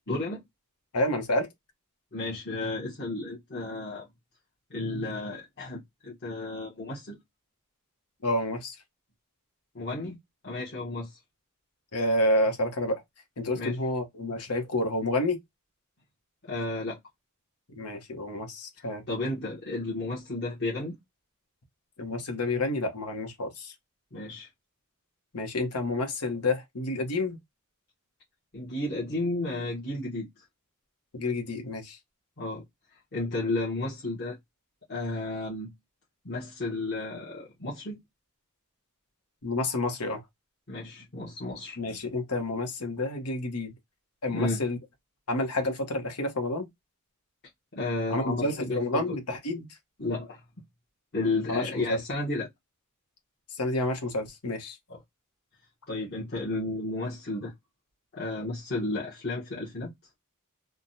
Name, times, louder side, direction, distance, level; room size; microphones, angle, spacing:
voice 1, 0.1-0.4 2.1-4.1 4.7-7.2 9.7-10.2 10.4-11.2 13.5-13.8 16.4-17.0 18.8-20.9 24.1-24.5 28.5-30.4 32.4-32.6 32.9-34.4 34.9-35.7 36.2-38.0 40.7-41.8 44.3-44.6 47.7-49.2 50.0-50.4 51.1-52.5 54.9-55.0 55.9-57.5 58.1-59.9, left 2 dB, 50° left, 1.1 m, -32 dB
voice 2, 0.9-1.5 8.2-8.7 11.9-13.0 13.4-15.4 17.8-19.0 22.0-23.7 25.3-27.4 31.1-32.0 39.4-40.2 41.8-43.7 44.2-44.8 45.3-46.7 48.1-49.7 51.5-52.0 53.6-54.8, left 1 dB, 85° left, 1.1 m, -29 dB
3.4 x 2.2 x 2.7 m
head